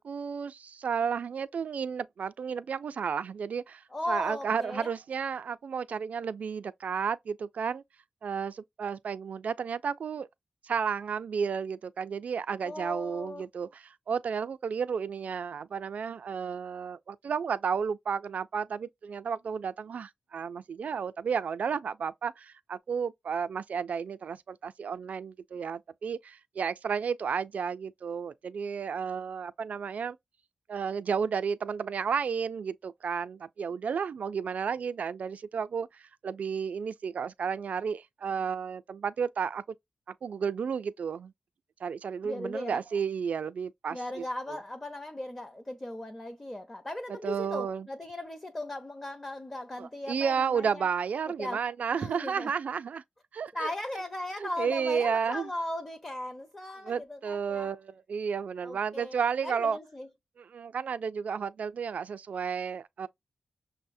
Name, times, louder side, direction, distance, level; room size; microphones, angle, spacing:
voice 1, 0.0-7.8 8.2-10.3 10.6-30.2 30.7-39.6 40.1-41.3 41.8-44.0 44.5-44.6 47.2-47.9 49.8-53.0 53.3-53.7 54.4-55.5 56.8-59.8 60.4-63.1, right 6 dB, 65° right, 0.3 m, -32 dB
voice 2, 3.9-4.9 12.6-13.5 42.2-42.8 43.9-50.9 51.4-51.6 52.0-52.5 53.5-57.7 58.6-60.1, left 1 dB, 20° left, 0.5 m, -37 dB
6.1 x 2.1 x 2.6 m
wide cardioid pair, 130°, 3 cm